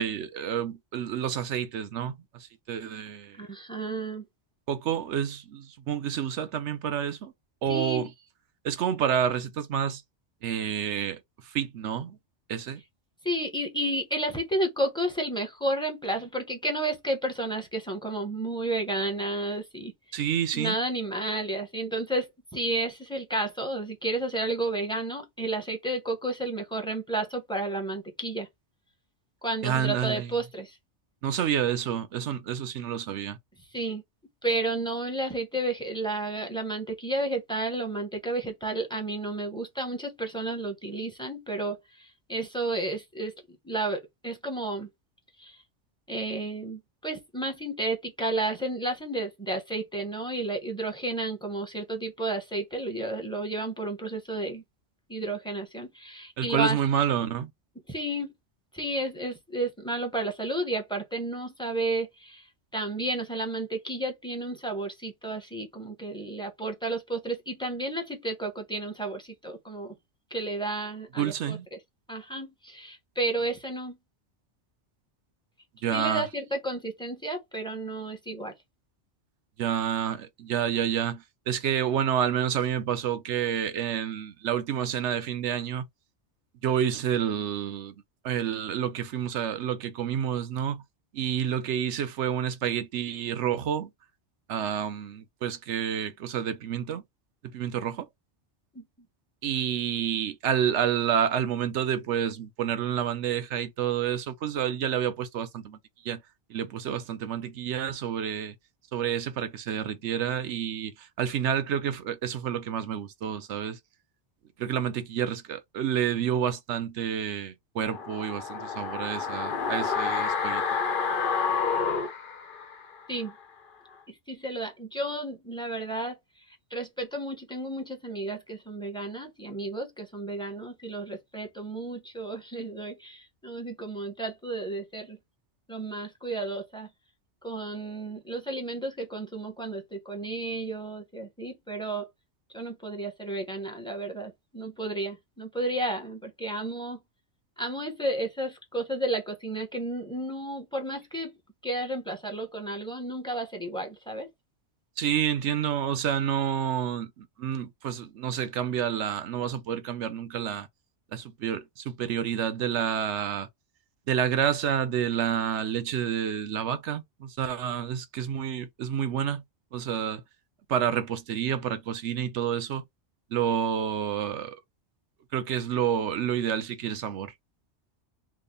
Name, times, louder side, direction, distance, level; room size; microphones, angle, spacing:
voice 1, 0.0-3.4 4.7-7.3 7.6-8.1 8.6-10.0 10.4-11.2 11.5-12.2 12.5-12.8 20.1-20.8 29.6-30.3 31.2-33.4 56.4-57.5 71.2-71.7 75.8-76.2 79.6-85.9 86.6-87.9 88.2-90.8 91.1-93.9 94.5-97.0 97.5-98.1 99.4-105.8 106.0-106.2 106.5-108.5 108.9-113.8 114.6-120.6 155.0-160.7 161.1-163.5 164.1-169.4 169.7-170.2 170.7-172.8 173.3-174.6 175.3-177.3, right 9 dB, 80° right, 1.0 m, -29 dB
voice 2, 3.4-4.2 7.7-8.1 13.2-19.9 20.5-28.5 29.4-30.8 33.7-34.0 34.4-43.4 43.6-44.9 45.4-45.6 46.1-54.6 55.1-56.8 57.9-58.3 58.7-62.5 62.7-69.9 70.3-71.8 72.1-74.0 75.9-78.5 98.7-98.8 123.1-123.3 124.3-126.2 126.7-135.2 135.7-136.9 137.4-142.1 142.5-147.0 147.6-151.3 151.6-154.3, right 2 dB, 5° left, 1.0 m, -32 dB
sound 1, 117.9-123.0 123.3-123.4, left 5 dB, 50° left, 0.8 m, -29 dB
3.0 x 2.5 x 3.8 m
omnidirectional pair, 1.2 m